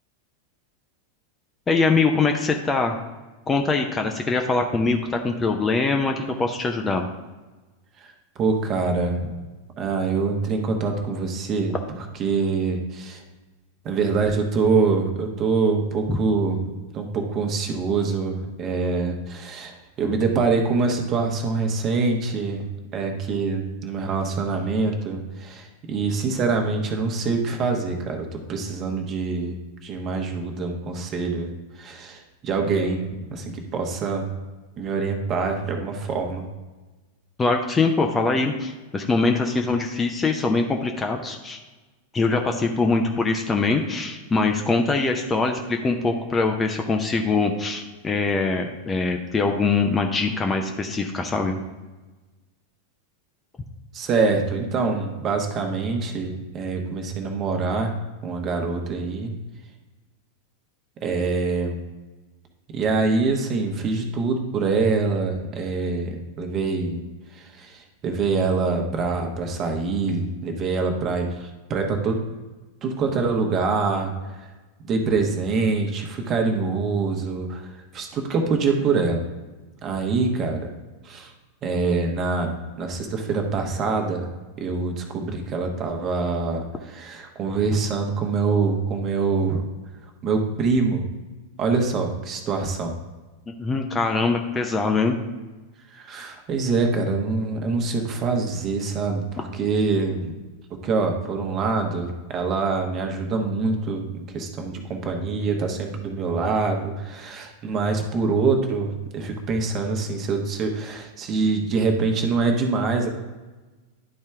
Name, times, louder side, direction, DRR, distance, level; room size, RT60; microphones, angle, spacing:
voice 1, 1.7-3.0 3.5-7.1 16.1-16.2 37.4-41.6 42.1-51.6 93.5-95.2, left 3 dB, 15° left, 3 dB, 0.6 m, -23 dB
voice 2, 8.4-9.3 9.8-11.7 12.2-13.2 13.8-22.6 22.9-29.5 29.8-31.5 31.8-34.3 34.8-36.4 53.9-57.9 58.2-59.3 61.0-61.8 62.7-67.0 67.3-72.2 72.8-74.1 74.4-74.5 74.8-79.2 79.8-80.7 81.0-81.3 81.6-84.3 84.6-89.6 90.2-91.0 91.6-92.9 95.9-100.4 100.8-113.1, right 4 dB, 30° right, 3 dB, 1.1 m, -25 dB
11.0 x 4.3 x 3.5 m, 1.2 s
figure-of-eight pair, 90°, 0 cm